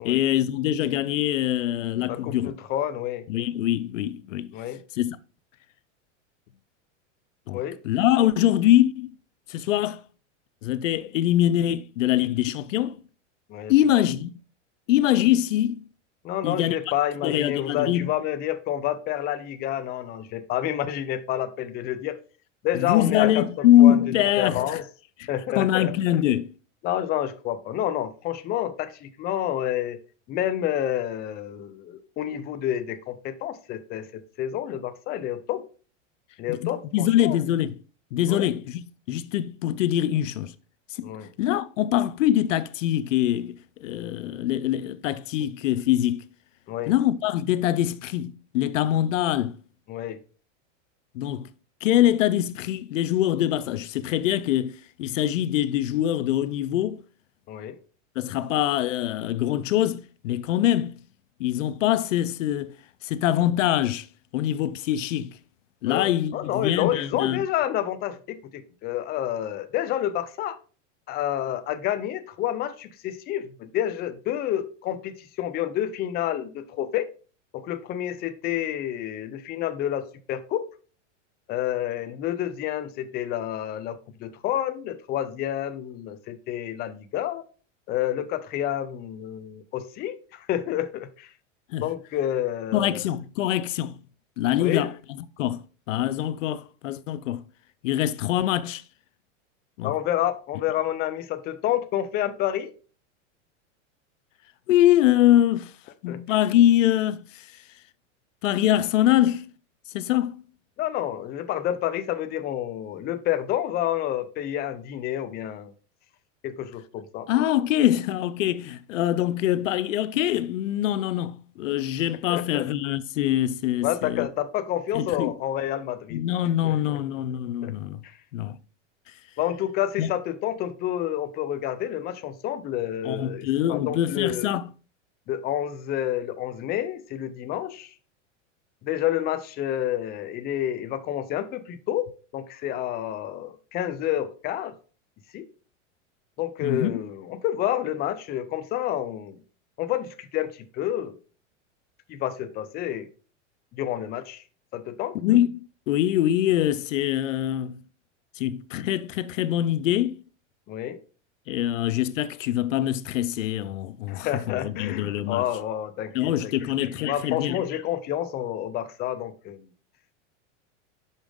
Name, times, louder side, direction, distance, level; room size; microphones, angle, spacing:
voice 1, 0.0-2.5 3.3-4.5 4.9-5.2 7.5-9.1 9.5-10.0 10.6-13.0 13.7-14.3 14.9-15.8 16.4-16.8 17.2-18.1 22.7-24.6 25.2-25.3 25.6-26.5 36.5-37.8 38.1-40.5 40.9-41.1 41.4-46.3 46.9-49.6 51.1-51.5 51.8-57.0 58.2-61.0 61.4-62.7 63.0-64.1 64.3-65.3 65.8-67.4 91.7-91.8 92.7-94.0 94.4-94.9 95.4-97.4 97.8-98.8 99.8-99.9 104.7-105.7 106.0-107.5 108.4-109.5 109.9-110.4 117.3-124.3 124.9-125.3 126.1-128.0 128.3-128.6 130.0-130.1 133.0-134.6 146.6-147.0 155.1-157.8 158.4-160.2 161.5-165.4 166.1-167.6, left 12 dB, 85° left, 0.6 m, -23 dB
voice 2, 2.0-3.3 4.5-4.8 7.5-7.8 13.5-13.7 16.2-22.2 22.6-24.0 24.4-24.8 25.3-26.0 26.8-30.0 30.3-35.6 36.4-37.4 38.3-38.5 41.0-41.3 46.7-46.9 49.9-50.2 57.5-57.8 65.9-70.6 71.1-77.1 77.5-80.7 81.5-87.4 87.9-91.3 91.8-93.0 94.6-94.9 99.8-102.7 106.1-106.2 110.8-115.7 116.4-117.3 122.3-122.7 123.8-126.2 126.6-127.0 127.6-127.7 128.0-128.2 129.4-134.5 135.3-137.9 138.8-142.1 142.3-144.7 145.3-145.5 146.4-149.4 149.8-151.2 152.1-153.1 153.7-154.4 154.7-155.2 160.7-161.0 164.1-169.7, left 11 dB, 25° left, 0.5 m, -29 dB
6.0 x 5.3 x 3.6 m
supercardioid pair, 135°, 37 cm